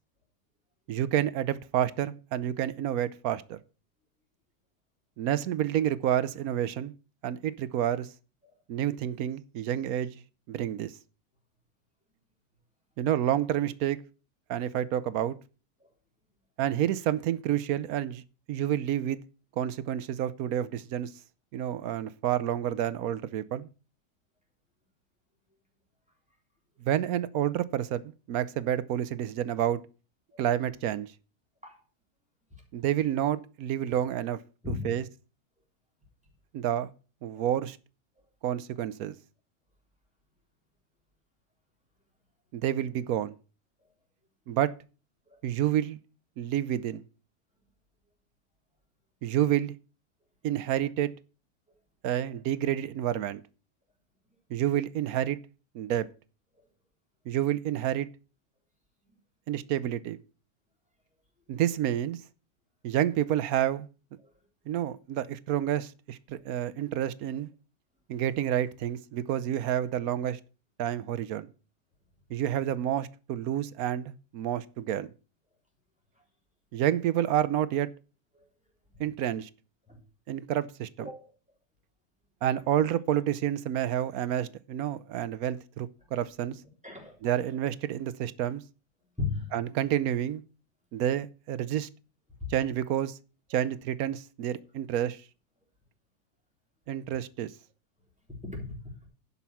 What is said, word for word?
You can adapt faster and you can innovate faster. Nation building requires innovation and it requires new thinking. Young age bring this. You know, long term stake. And if I talk about, and here is something crucial, and you will live with consequences of today of decisions. You know, and far longer than older people. When an older person makes a bad policy decision about climate change, they will not live long enough to face the worst consequences. They will be gone, but you will live within. You will inherit a degraded environment. You will inherit debt. You will inherit instability. This means young people have, you know, the strongest str- uh, interest in getting right things because you have the longest time horizon. You have the most to lose and most to gain. Young people are not yet entrenched in corrupt system, and older politicians may have amassed, you know, and wealth through corruptions. They are invested in the systems and continuing. They resist change because change threatens their interest interests.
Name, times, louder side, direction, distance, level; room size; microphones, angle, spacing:
voice 1, 0.9-3.6 5.2-6.9 7.2-8.1 8.7-10.1 10.5-10.9 13.0-14.0 14.5-15.4 16.6-18.2 18.5-19.2 19.6-21.1 21.5-23.7 26.8-29.8 30.4-31.1 32.7-34.4 34.7-35.0 36.5-36.9 37.2-37.8 38.4-39.1 42.5-43.3 44.5-44.7 45.4-46.0 46.4-47.0 49.2-49.7 50.4-51.1 52.0-53.4 54.5-55.4 55.7-56.1 57.3-58.1 59.5-60.2 61.5-62.2 62.8-63.9 64.7-67.5 68.1-70.4 70.8-71.5 72.3-75.1 76.7-77.9 79.0-79.5 80.3-81.1 82.4-86.6 87.2-88.6 89.5-90.4 90.9-91.9 92.5-93.2 93.5-95.2 96.9-97.5, right 11 dB, 75° right, 1.1 m, -29 dB
voice 2, 34.6-35.1 37.3-37.4 45.3-45.4 64.2-64.3 66.3-66.4 78.4-78.5 79.9-80.0 81.0-81.3 86.8-87.2 89.2-89.5 92.4-92.5 98.4-98.8 99.0-99.1, left 4 dB, 5° right, 3.6 m, -36 dB
11.0 x 5.6 x 5.9 m
omnidirectional pair, 1.6 m